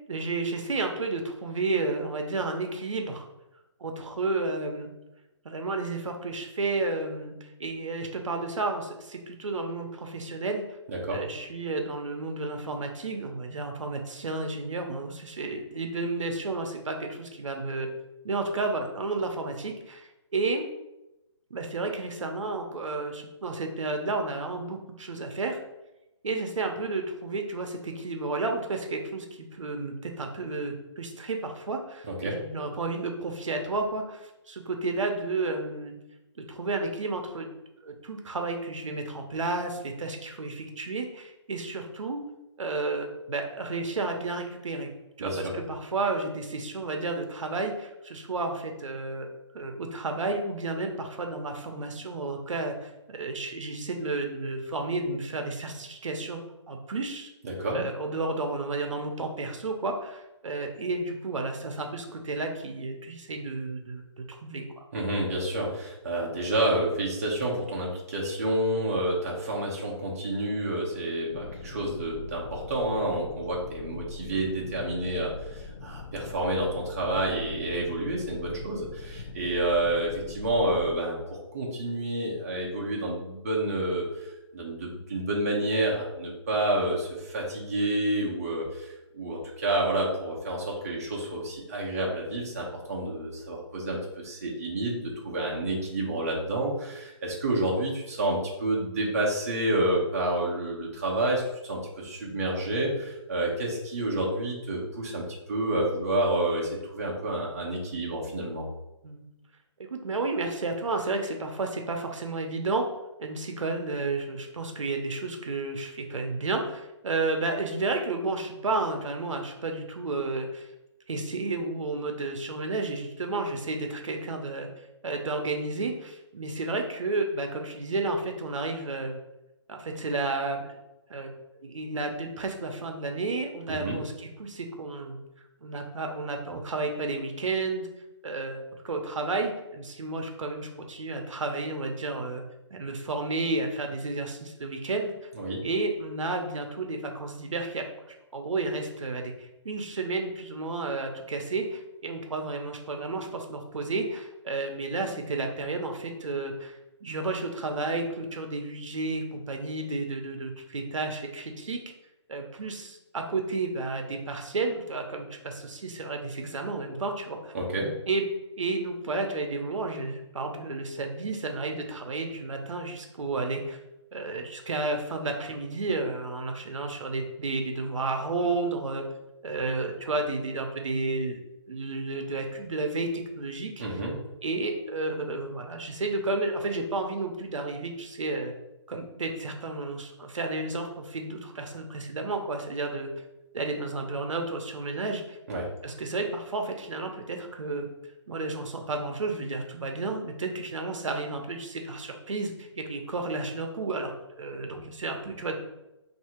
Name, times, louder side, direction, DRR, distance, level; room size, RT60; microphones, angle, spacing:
voice 1, 0.1-3.3 3.8-4.9 5.4-7.3 7.6-10.6 11.1-17.9 18.2-20.6 21.5-25.6 26.2-35.9 36.5-37.5 37.8-42.2 42.6-44.9 45.2-49.3 49.5-56.4 56.7-57.3 57.7-64.0 64.3-64.8 102.2-102.4 109.0-109.2 109.8-112.8 113.2-120.7 121.1-124.7 125.0-129.2 129.7-130.8 131.1-131.3 131.6-135.2 135.6-137.9 138.2-142.4 142.7-145.1 145.6-161.8 162.3-167.5 168.1-168.2 168.6-173.8 174.1-179.1 179.4-181.4 181.7-183.8 184.4-188.5 188.9-193.1 193.5-195.4 195.8-197.9 198.3-205.6, right 3 dB, 85° right, 4 dB, 0.8 m, -32 dB
voice 2, 10.9-11.2 32.1-32.4 45.2-45.5 57.4-57.8 64.9-81.2 81.5-84.3 84.5-108.7 133.7-134.0 145.4-145.6 167.5-168.0 183.8-184.2 195.5-195.7, right 1 dB, 30° right, -3 dB, 0.8 m, -29 dB
sound 1, 71.3-81.0, left 4 dB, 45° left, 0.4 m, -42 dB
3.6 x 2.7 x 4.4 m, 0.95 s
hypercardioid pair, 175°, 16 cm